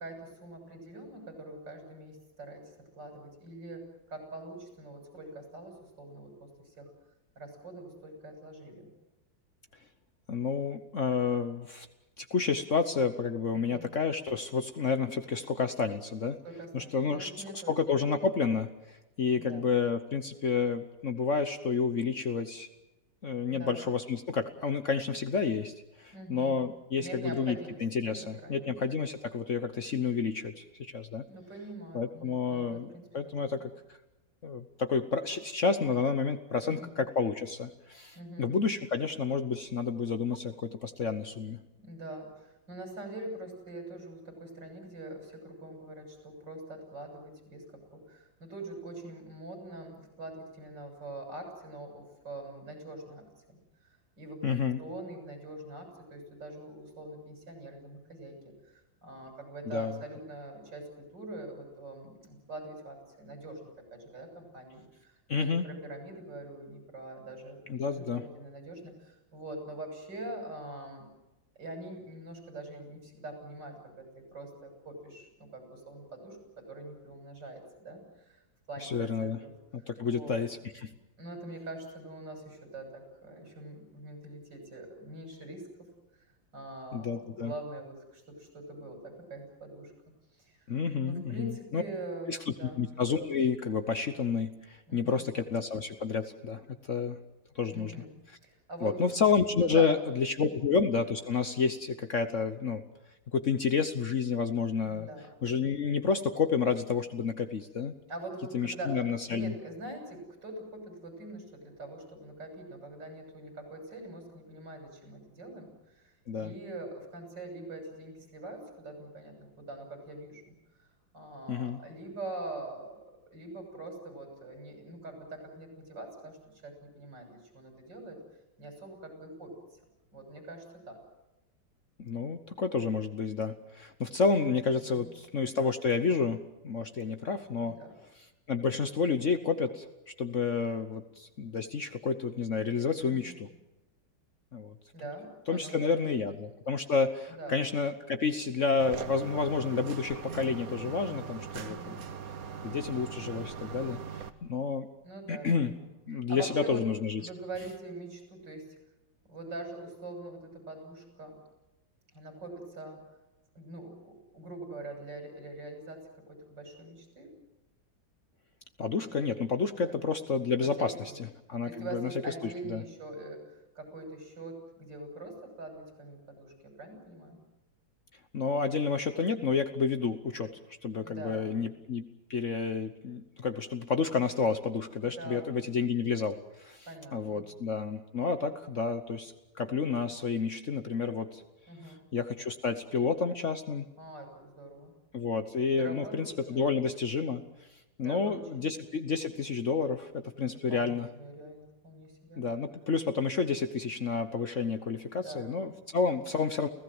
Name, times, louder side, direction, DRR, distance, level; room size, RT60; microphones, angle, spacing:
voice 1, 0.0-6.9 7.4-8.9 13.5-13.9 16.4-18.1 19.4-19.7 23.5-23.8 26.1-26.6 27.0-29.0 31.3-33.6 36.6-37.0 38.2-38.6 41.8-53.6 54.2-54.5 54.8-67.6 67.8-71.1 71.6-78.4 78.7-79.5 80.0-80.4 81.2-85.9 86.5-89.9 90.3-90.6 91.0-92.8 94.9-95.2 97.7-98.1 98.4-99.0 99.6-100.0 100.4-100.6 104.8-105.3 108.1-120.5 120.8-120.9 121.1-126.4 126.6-128.2 128.6-129.5 130.1-131.0 134.9-135.1 137.6-137.9 143.1-143.4 144.9-146.3 147.3-147.6 151.6-152.0 155.0-155.9 156.3-156.8 157.2-158.7 159.2-161.3 162.1-163.0 163.5-167.3 169.7-170.0 170.6-171.2 171.7-177.4 181.0-181.7 185.0-185.7 186.9-187.5 191.7-192.0 194.0-194.9 195.7-196.8 198.0-198.7 200.4-202.5 205.1-205.7, right 2 dB, 70° right, 3 dB, 7.8 m, -44 dB
voice 2, 10.3-11.9 12.2-16.4 16.7-22.7 23.2-31.2 31.9-33.6 34.4-41.6 54.4-54.8 59.7-60.0 65.3-65.6 67.7-68.2 78.8-79.4 79.7-80.9 86.9-87.5 90.7-91.8 92.3-92.4 92.8-97.2 97.5-97.9 98.8-102.8 103.3-105.1 105.4-107.9 108.5-109.5 116.3-116.5 121.5-121.8 132.0-137.8 138.5-139.8 140.2-143.5 144.5-144.7 145.5-152.0 152.6-154.9 155.3-155.7 156.1-157.2 168.8-171.1 171.5-172.1 172.7-172.8 178.3-180.5 180.8-186.8 187.1-189.3 189.6-191.4 191.9-193.9 195.1-197.4 198.0-201.1 202.4-206.7, left 5 dB, 50° left, 9 dB, 1.2 m, -30 dB
sound 1, 148.8-154.3, right 6 dB, 55° right, 1.5 m, -40 dB
29.5 x 16.5 x 7.8 m, 1.0 s
omnidirectional pair, 2.0 m